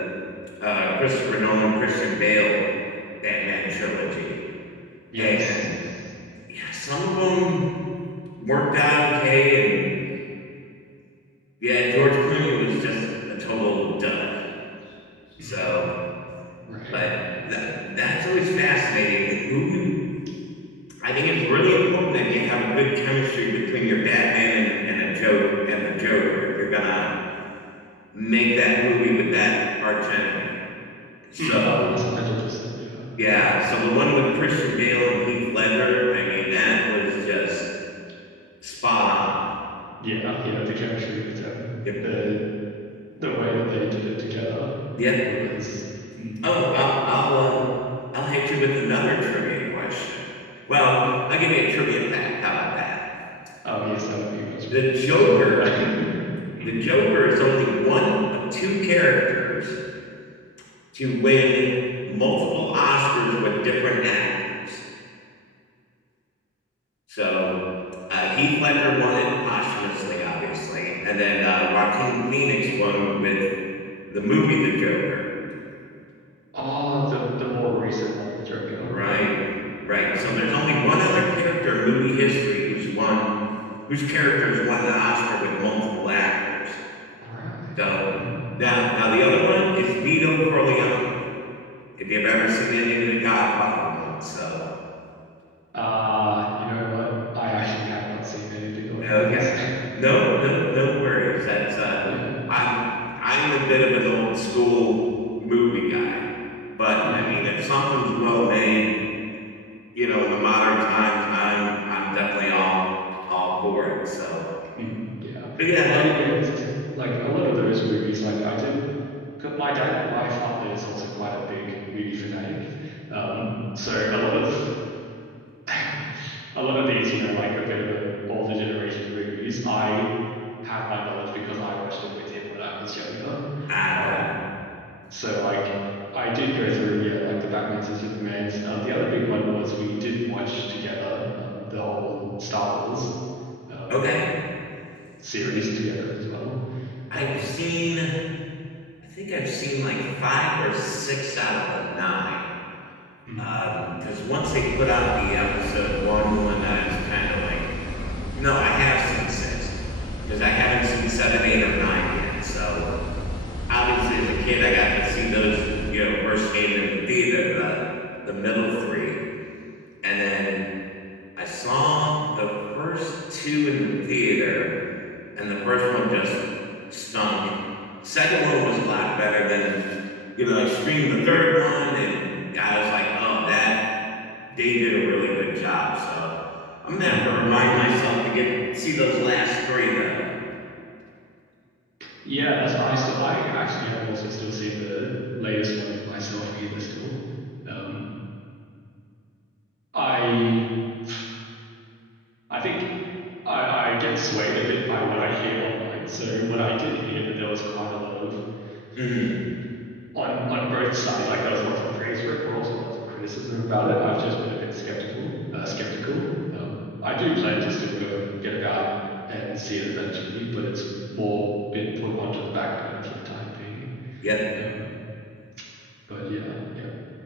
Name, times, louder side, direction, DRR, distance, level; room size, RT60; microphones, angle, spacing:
voice 1, 0.6-2.6 3.2-4.4 5.2-5.7 6.5-7.6 8.4-9.9 11.6-14.4 15.4-15.9 16.9-17.1 17.4-20.0 21.0-27.1 28.1-30.6 31.3-31.9 33.2-37.6 38.6-39.4 41.8-42.0 45.0-45.2 46.4-47.7 48.1-50.3 50.7-51.0 51.3-53.0 54.7-55.7 56.6-59.7 60.9-61.7 62.0-64.8 67.1-67.6 68.1-73.4 74.1-75.3 78.8-79.3 79.8-83.3 83.9-86.8 87.8-88.0 88.5-91.2 92.0-94.6 99.0-99.5 100.0-102.0 102.5-102.9 103.2-105.0 105.4-106.3 106.8-108.9 109.9-112.8 113.3-114.4 115.6-116.0 133.7-134.4 143.9-144.3 145.4-145.5 147.1-148.2 149.2-152.5 153.4-157.6 157.9-159.7 160.3-162.9 163.7-167.8 168.2-169.2 170.0-170.6 171.4-174.7 175.4-176.4 176.9-177.5 178.0-180.0 180.4-182.2 182.5-183.8 184.5-186.3 186.8-190.3 209.0-209.3 224.2-224.4, left 1 dB, 80° left, -6 dB, 3.2 m, -22 dB
voice 2, 5.1-6.1 15.4-15.8 16.7-17.0 17.4-17.5 31.4-33.5 40.0-41.7 42.0-42.4 43.2-44.7 45.2-45.8 46.2-46.5 53.6-54.7 55.1-56.0 56.6-56.8 76.5-78.9 80.2-81.1 87.2-87.8 88.1-88.4 95.7-97.1 97.3-99.7 102.0-102.3 107.0-107.8 114.7-115.5 115.8-118.8 119.4-123.4 123.7-124.7 125.7-130.1 130.6-134.2 135.1-135.6 136.1-143.1 143.7-144.0 145.2-147.4 153.3-153.4 187.0-187.8 192.2-195.1 195.3-197.1 197.6-198.0 199.9-200.6 201.1-201.3 202.5-202.8 203.4-209.3 210.1-216.2 216.5-216.8 217.0-218.8 219.3-221.5 221.7-223.8 224.1-224.3 224.5-224.9 226.1-226.9, equal, 60° right, -5 dB, 3.1 m, -27 dB
sound 1, 154.4-165.9, equal, 25° left, 1.3 m, -31 dB
13.5 x 8.2 x 5.2 m, 2.3 s
head